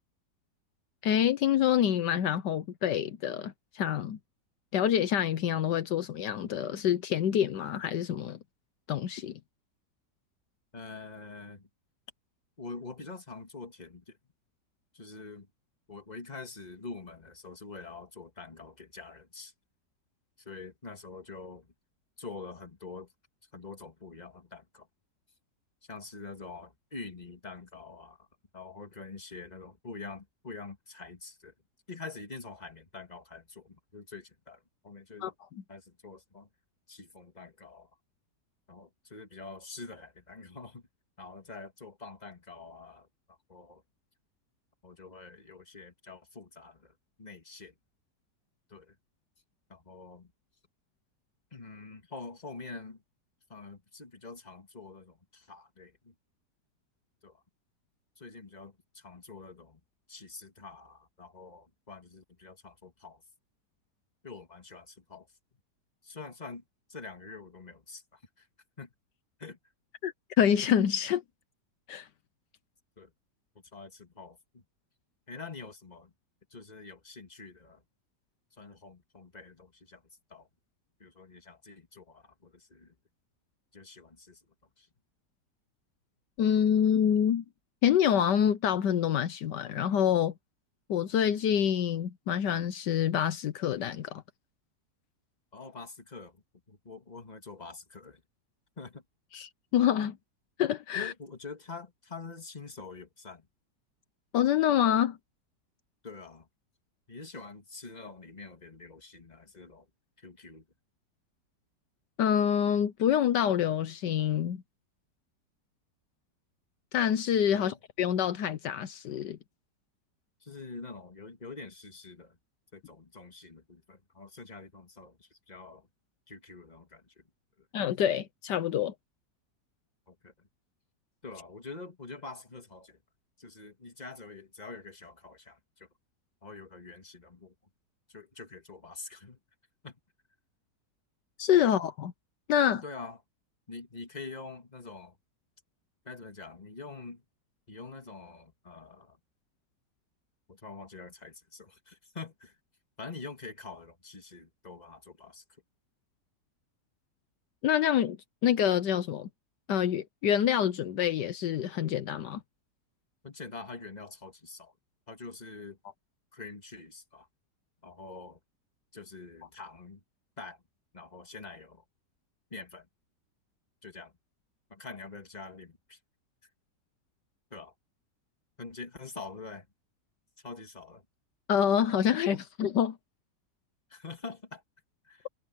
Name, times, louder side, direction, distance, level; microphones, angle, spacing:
voice 1, 1.0-4.2 4.7-8.4 8.9-9.4 35.2-35.3 70.0-71.2 71.9-72.1 86.4-87.4 87.8-90.3 90.9-94.2 99.3-100.1 100.6-101.1 104.3-105.2 112.2-114.6 116.9-119.4 127.7-128.9 141.4-142.1 142.5-142.8 157.6-158.2 158.4-159.3 159.7-162.4 181.5-182.9, left 9 dB, 75° left, 1.4 m, -27 dB
voice 2, 10.7-11.7 12.6-14.2 14.9-15.5 15.9-19.5 20.5-21.7 22.2-23.1 23.5-24.9 25.9-28.3 28.5-31.5 31.9-35.3 35.7-36.5 36.9-37.9 38.7-40.9 41.2-43.8 44.8-47.7 48.7-49.0 49.7-50.3 51.5-53.0 53.5-56.1 57.2-57.4 58.2-59.8 60.1-63.2 64.2-65.3 66.0-66.6 66.9-68.5 68.8-68.9 69.4-69.6 73.0-73.1 73.7-74.6 75.3-76.1 76.5-77.8 78.6-80.0 80.3-80.5 81.0-82.9 83.7-84.4 84.8-84.9 95.5-96.4 96.7-98.2 98.8-99.0 100.9-103.4 106.0-106.5 107.1-109.9 110.2-110.7 117.5-117.8 120.4-122.4 122.7-125.9 126.3-127.2 127.6-127.7 130.1-130.3 131.2-133.0 133.4-135.9 136.4-137.5 138.1-139.4 139.8-140.0 141.6-141.8 142.8-143.2 143.7-145.2 146.0-147.2 147.7-149.2 150.5-152.6 153.0-155.4 163.2-164.7 165.1-165.8 166.3-167.3 167.8-168.4 168.9-170.0 170.4-170.6 170.9-171.8 172.5-172.9 173.8-174.1 174.7-176.0 177.5-177.7 178.6-179.7 180.4-181.1 183.9-184.6 185.0-185.3, left 4 dB, 25° left, 2.2 m, -46 dB
omnidirectional pair, 1.9 m